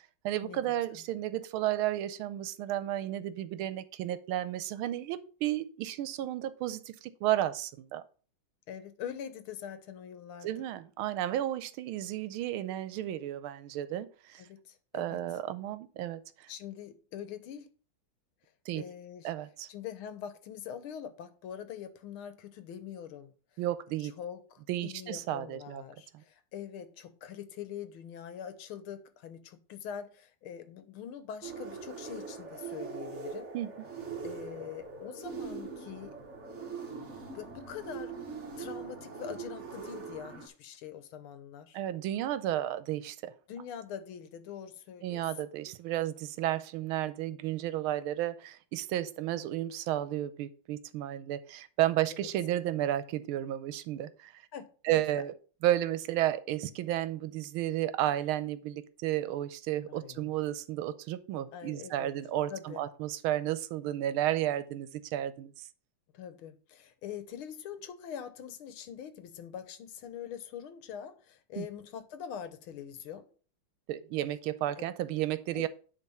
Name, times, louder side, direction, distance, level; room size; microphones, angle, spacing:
voice 1, 0.2-8.0 10.4-14.4 14.9-16.5 18.7-18.8 19.2-19.7 23.6-24.1 24.7-25.8 33.5-33.9 41.7-43.3 45.0-54.4 54.8-55.3 55.6-65.7 71.6-71.7 73.9-75.7, right 13 dB, 85° right, 1.5 m, -32 dB
voice 2, 8.7-10.5 14.4-15.2 16.5-17.7 18.8-19.3 19.7-23.3 24.2-33.5 34.2-36.2 37.3-38.2 38.6-41.8 43.5-45.2 52.2-52.3 54.5-55.0 59.9-60.3 61.5-62.1 62.5-62.8 66.1-73.3 74.8-74.9 75.5-75.7, left 9 dB, 90° left, 1.8 m, -43 dB
sound 1, 31.4-40.5, right 5 dB, 40° right, 1.5 m, -42 dB
10.0 x 3.6 x 5.5 m
omnidirectional pair, 2.3 m